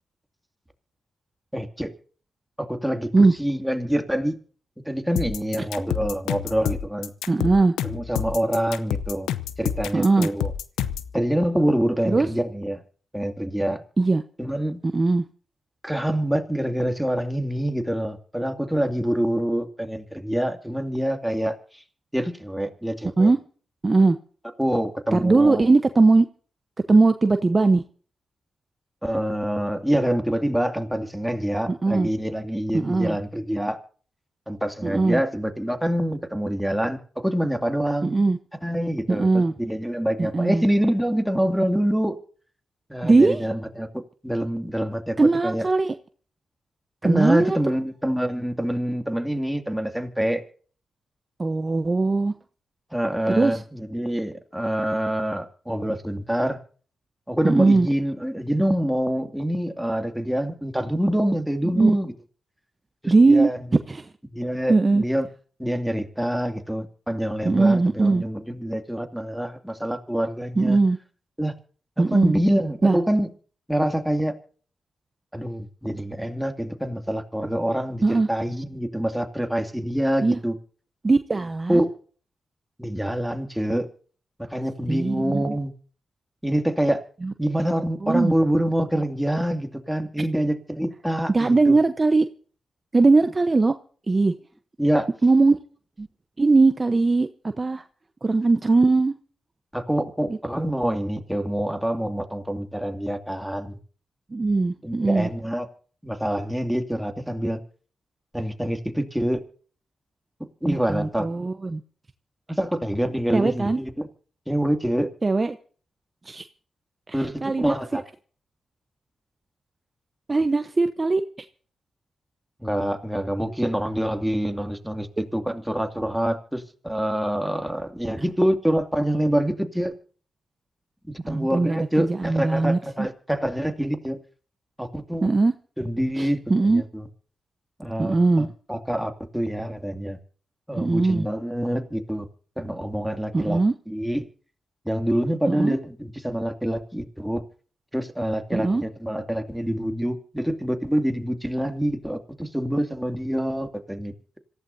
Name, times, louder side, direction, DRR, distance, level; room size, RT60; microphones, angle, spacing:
voice 1, 1.5-1.9 2.6-4.4 4.9-7.1 7.8-9.3 9.6-10.5 11.1-12.8 13.1-13.8 14.4-14.8 15.8-21.8 22.1-23.3 24.6-25.6 29.0-33.8 34.5-38.1 38.6-42.2 42.9-45.2 45.4-45.7 47.0-50.4 52.9-56.6 57.3-62.1 63.0-63.6 64.3-65.3 65.6-70.8 71.4-71.5 72.0-73.3 73.7-74.3 75.3-80.5 81.7-81.9 82.8-83.9 84.5-85.7 86.4-87.0 87.4-91.8 94.8-95.1 99.7-103.8 104.8-105.7 106.0-107.6 108.3-109.4 110.6-111.3 112.5-114.1 114.5-115.1 117.1-118.0 122.6-129.9 131.3-134.2 134.8-135.3 135.8-137.1 137.8-140.2 140.7-142.3 142.6-143.6 143.9-144.3 144.9-147.4 147.9-154.4, equal, 5° right, 6 dB, 2.4 m, -26 dB
sound 1, 5.2-11.1, left 9 dB, 90° left, 0.7 m, -28 dB
voice 2, 7.3-7.7 9.9-10.3 12.1-12.3 14.0-14.2 14.8-15.2 23.2-23.4 23.8-24.2 25.1-26.3 26.9-27.8 31.7-32.1 32.7-33.2 34.8-35.2 38.0-38.4 39.1-39.5 40.2-40.6 43.0-43.5 45.2-45.9 47.0-47.6 51.4-52.3 53.3-53.6 57.4-57.9 61.7-62.0 63.1-63.5 63.9-64.1 64.7-65.0 67.4-68.2 70.6-71.0 72.0-72.3 72.8-73.0 78.0-78.3 80.2-80.4 81.0-81.9 84.9-85.5 87.2-87.3 88.0-88.3 91.3-92.3 92.9-93.7 94.1-94.3 95.2-95.6 96.0-96.1 96.4-97.8 98.2-99.1 104.3-105.3 110.7-111.8 113.3-113.8 115.2-115.6 116.2-116.4 117.1-118.0 120.3-121.2 131.2-133.1 135.2-135.5 136.2-136.8 138.0-138.5 140.8-141.3 143.3-143.7 145.5-145.8 148.5-148.8, right 3 dB, 35° right, 9 dB, 0.9 m, -20 dB
26.0 x 15.0 x 2.7 m, 0.43 s
supercardioid pair, 45°, 0 cm